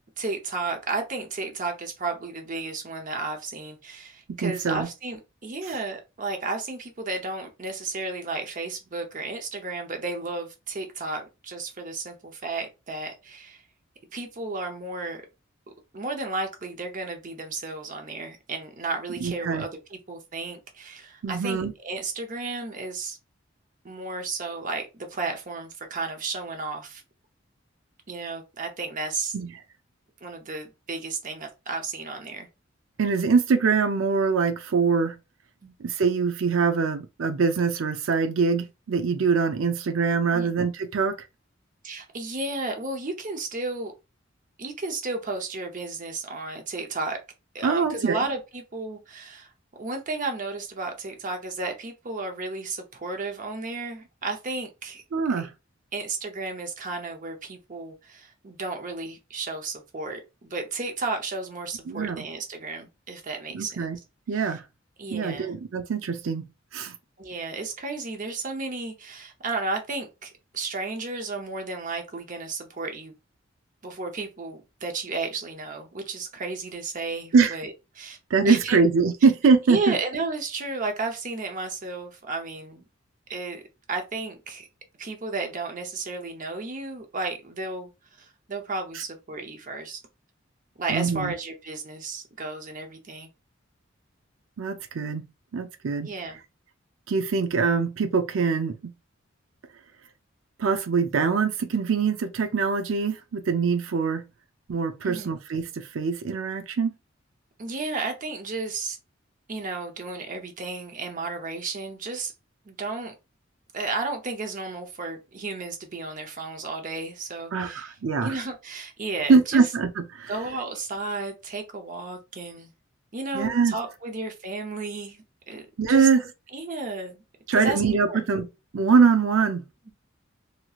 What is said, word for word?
TikTok. I think TikTok is probably the biggest one that I've seen, You think 'cause I've so? seen Yeah, like, I've seen people that don't necessarily like Facebook or Instagram, but they love TikTok just for the simple fact that people are more more than likely, they're gonna be themselves on there and not really care what M'kay. other people think. I think Mhm. Instagram is more so, like, the platform for kind of showing off. You know, I think that's Yeah. one of the biggest thing that I've seen on there. And is Instagram more like for say you if you have a a business or a side gig that you do it on Instagram rather Mhm. than TikTok? Yeah, well, you can still you can still post your business on TikTok, um, Oh, 'cause a okay. lot of people one thing I've noticed about TikTok is that people are really supportive on there. I think Huh. Instagram is kinda where people don't really show support, but TikTok shows more support than No. Instagram, if that makes Okay. sense. Yeah. Yeah, I Yeah. didn't that's interesting. Yeah, it's crazy, there's so many I don't know, I think strangers are more than likely gonna support you before people that you actually know, which is crazy to say, but That is crazy. Yeah, and no, it's true, like, I've seen it myself. I mean, it I think people that don't necessarily know you, like, they'll they'll probably support you first, like, as far Mhm. as your business goes and everything. That's good, that's good. Yeah. Do you think, um, people can possibly balance the convenience of technology with the need for more personal Mhm. face-to-face interaction? Yeah, I think just, you know, doing everything in moderation, just don't eh, I don't think it's normal for humans to be on their phones all day, so, Ugh, you yeah. know Yeah, just go outside, take a walk, and, you know, Yes. talk with your family, eh, just Yes. Yeah, 'cause Try to that's meet up with important. them one-on-one.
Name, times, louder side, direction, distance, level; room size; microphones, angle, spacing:
voice 1, 0.2-13.6 14.1-15.2 15.9-23.2 23.8-27.0 28.1-29.4 30.2-32.5 35.6-35.7 40.3-40.5 41.8-43.9 44.6-47.2 47.5-49.5 49.8-55.0 55.4-55.5 55.9-63.9 64.4-64.5 65.0-65.5 67.2-73.1 73.8-78.2 78.4-78.8 79.7-82.8 83.3-83.6 83.9-84.7 85.0-87.9 88.2-90.0 90.8-93.3 96.0-96.4 105.0-105.3 107.6-109.0 109.5-112.3 112.7-113.1 113.7-117.9 118.2-119.7 120.3-122.7 123.1-125.6 125.9-126.1 126.5-127.2 127.5-127.8 128.1-128.2, right 3 dB, 40° right, 0.7 m, -33 dB
voice 2, 4.4-4.9 19.2-19.6 21.2-21.7 29.3-29.5 33.0-35.2 35.8-41.1 47.6-48.2 55.1-55.5 61.9-62.2 63.5-64.0 64.3-64.6 65.1-66.5 66.7-66.9 77.3-77.6 78.3-80.0 90.9-91.3 94.6-95.2 95.5-96.1 97.1-98.9 100.6-104.2 104.7-106.9 117.5-118.3 119.3-120.3 123.3-123.7 125.8-126.3 127.5-128.5 128.7-129.6, right 5 dB, 90° right, 0.5 m, -23 dB
3.0 x 2.8 x 2.4 m
head